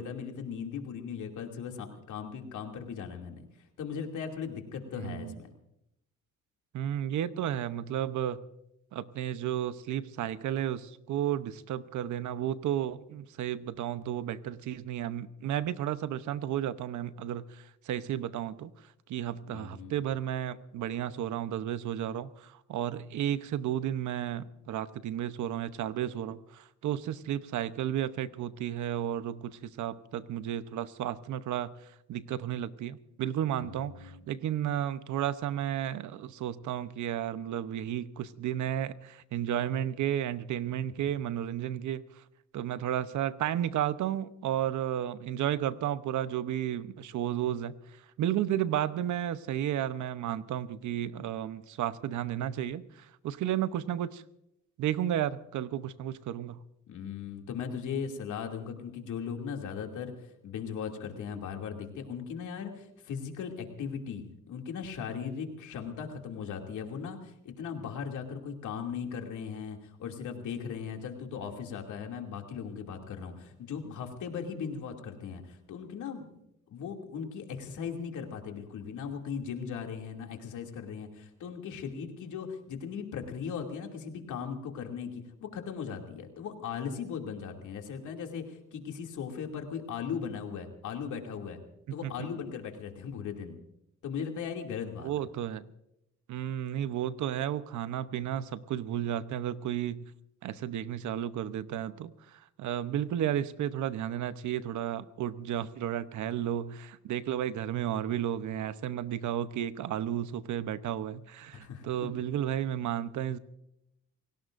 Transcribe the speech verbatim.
मेरी तो नींद भी पूरी नहीं हुई है, कल सुबह काम भी काम पर भी जाना है मैंने, तो मुझे लगता है यार थोड़ी दिक्कत तो है इसमें। हम्म ये तो है। मतलब अपने जो स्लीप साइकिल है उसको डिस्टर्ब कर देना, वो तो सही बताऊं तो वो बेटर चीज नहीं है। मैं भी थोड़ा सा परेशान तो हो जाता हूँ मैम, अगर सही से बताऊं तो, कि हफ्ता हम्म। हफ्ते भर मैं बढ़िया सो रहा हूँ, दस बजे सो जा रहा हूँ, और एक से दो दिन मैं रात के तीन बजे सो रहा हूँ या चार बजे सो रहा हूँ, तो उससे स्लीप साइकिल भी अफेक्ट होती है और कुछ हिसाब तक मुझे थोड़ा स्वास्थ्य में थोड़ा दिक्कत होने लगती है, बिल्कुल मानता हूँ। लेकिन अ, थोड़ा सा मैं अ, सोचता हूँ कि यार मतलब यही कुछ दिन है एंजॉयमेंट के, एंटरटेनमेंट के, मनोरंजन के, तो मैं थोड़ा सा टाइम निकालता हूँ और एंजॉय करता हूँ पूरा जो भी शोज वोज हैं। बिल्कुल तेरी बात में मैं सही है यार, मैं मानता हूँ, क्योंकि अ, स्वास्थ्य पे ध्यान देना चाहिए। उसके लिए मैं कुछ ना कुछ देखूंगा यार, कल को कुछ ना कुछ करूंगा। हम्म, तो मैं तुझे सलाह दूंगा, क्योंकि जो लोग ना ज़्यादातर बिंज वॉच करते हैं, बार बार देखते हैं, उनकी ना यार फिजिकल एक्टिविटी, उनकी ना शारीरिक क्षमता खत्म हो जाती है। वो ना इतना बाहर जाकर कोई काम नहीं कर रहे हैं और सिर्फ देख रहे हैं। चल तू तो ऑफिस जाता है, मैं बाकी लोगों की बात कर रहा हूँ जो हफ्ते भर ही बिंज वॉच करते हैं, तो उनकी ना वो उनकी एक्सरसाइज नहीं कर पाते बिल्कुल भी, ना वो कहीं जिम जा रहे हैं ना एक्सरसाइज कर रहे हैं, तो उनके शरीर की जो जितनी भी प्रक्रिया होती है ना किसी भी काम को करने की, वो खत्म हो जाती है, तो वो आलसी बहुत बन जाते हैं। जैसे लगता है जैसे कि किसी सोफे पर कोई आलू बना हुआ है, आलू बैठा हुआ है, तो वो आलू बनकर बैठे रहते हैं पूरे दिन। तो मुझे लगता है यार ये गलत बात वो है। तो है। हम्म नहीं वो तो है, वो खाना पीना सब कुछ भूल जाते हैं अगर कोई ऐसे देखने चालू कर देता है तो। अ, बिल्कुल यार, इस पे थोड़ा ध्यान देना चाहिए। थोड़ा उठ जाओ, थोड़ा टहल लो, देख लो भाई घर में और भी लोग हैं, ऐसे मत दिखाओ कि एक आलू सोफे पे बैठा हुआ है। तो बिल्कुल भाई मैं मानता हूँ।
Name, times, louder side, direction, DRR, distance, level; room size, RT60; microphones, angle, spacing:
voice 1, 0.0-3.4 3.8-5.5 19.5-19.9 33.6-34.2 56.9-76.3 76.7-91.6 91.9-93.5 94.0-95.1 111.5-111.8, left 6 dB, 75° left, 2 dB, 2.7 m, -38 dB
voice 2, 5.0-5.4 6.7-8.4 8.9-18.7 19.1-31.7 32.1-42.0 42.5-47.7 48.2-54.2 54.8-56.6 92.0-92.3 95.0-95.7 96.3-100.1 100.4-113.4, right 11 dB, 75° right, 13 dB, 0.9 m, -33 dB
28.5 x 17.5 x 2.6 m, 0.82 s
cardioid pair, 90°, 30 cm